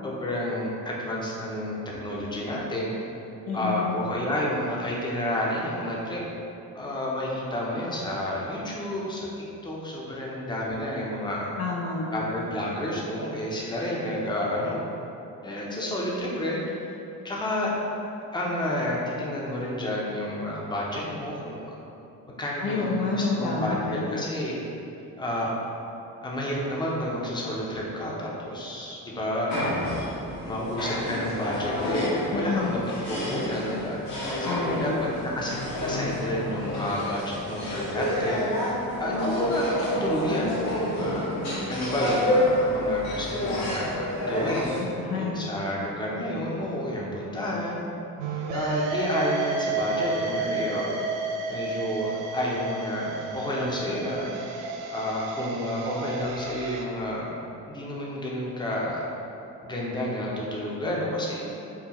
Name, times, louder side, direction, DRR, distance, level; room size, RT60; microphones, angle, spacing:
voice 1, 0.0-2.9 3.5-6.2 6.7-9.3 9.6-11.6 12.1-14.8 15.4-16.6 17.2-17.7 18.3-21.8 22.4-24.5 25.2-25.5 26.2-29.9 30.4-34.0 34.4-38.4 39.0-41.3 41.7-44.7 45.1-47.8 48.5-50.9 51.5-54.3 54.9-57.3 57.7-59.0 59.6-61.4, left 1 dB, 10° left, -4 dB, 0.8 m, -30 dB
voice 2, 3.5-3.9 11.6-12.0 22.6-24.4 32.3-32.8 34.4-34.9 44.8-45.4, left 4 dB, 45° left, -3 dB, 0.6 m, -29 dB
sound 1, 29.5-44.8, left 1 dB, 70° left, 1.3 m, -29 dB
sound 2, 48.2-56.8, right 3 dB, 65° right, 0.5 m, -31 dB
4.6 x 2.7 x 3.0 m, 2.8 s
figure-of-eight pair, 45°, 49 cm